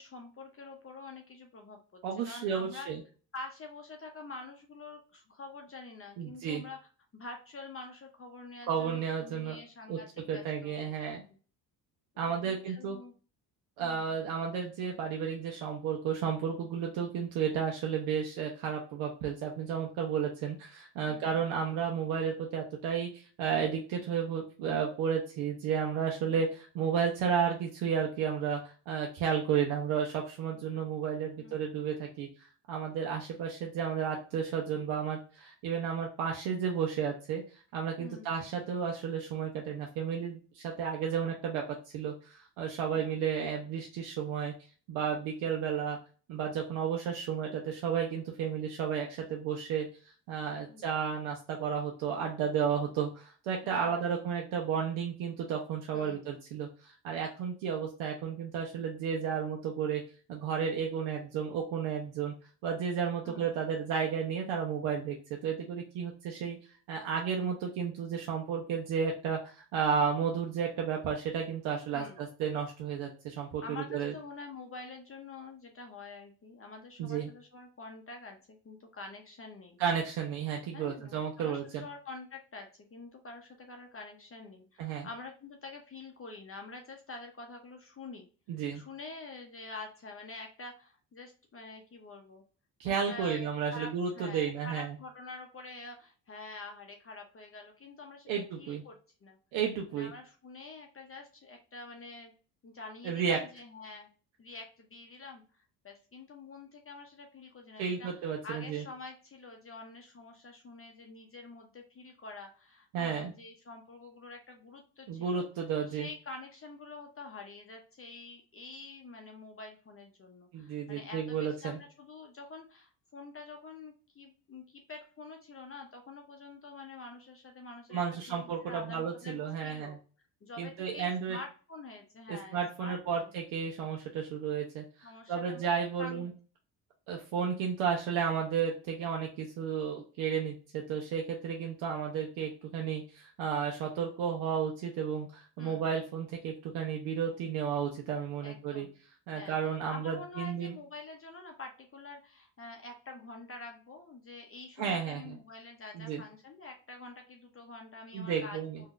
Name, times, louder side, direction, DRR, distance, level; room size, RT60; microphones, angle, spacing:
voice 1, 0.0-2.0 2.3-2.9 3.3-6.8 7.1-11.1 12.1-13.1 13.8-14.2 21.1-21.4 30.5-31.0 31.4-31.7 38.0-38.3 42.9-43.2 50.7-50.9 53.6-54.0 55.9-56.2 63.2-63.4 71.9-72.2 73.6-79.8 80.7-88.3 88.7-92.4 92.8-99.4 99.9-102.3 102.6-104.1 104.4-105.4 105.8-115.4 115.9-128.0 128.3-129.9 130.4-133.3 135.0-135.6 136.0-136.3 145.6-145.9 148.4-148.9 149.3-149.6 149.9-158.9, left 3 dB, 30° left, 3 dB, 0.7 m, -47 dB
voice 2, 2.0-3.0 6.2-6.6 8.7-9.6 9.9-10.0 10.3-11.2 12.2-13.0 13.8-44.5 44.9-46.0 46.3-49.9 50.3-60.0 60.3-62.3 62.6-66.6 66.9-74.1 77.0-77.3 79.8-81.8 84.8-85.1 88.5-88.8 92.8-94.9 98.3-98.8 99.5-100.1 103.0-103.4 107.8-108.8 112.9-113.3 115.1-116.1 120.5-121.8 127.9-130.0 130.6-131.4 132.3-136.3 137.1-148.9 149.3-150.7 154.8-155.3 155.9-156.2 158.1-158.8, right 7 dB, 75° right, 0 dB, 0.8 m, -33 dB
3.6 x 2.7 x 2.4 m, 0.38 s
supercardioid pair, 70°, 47 cm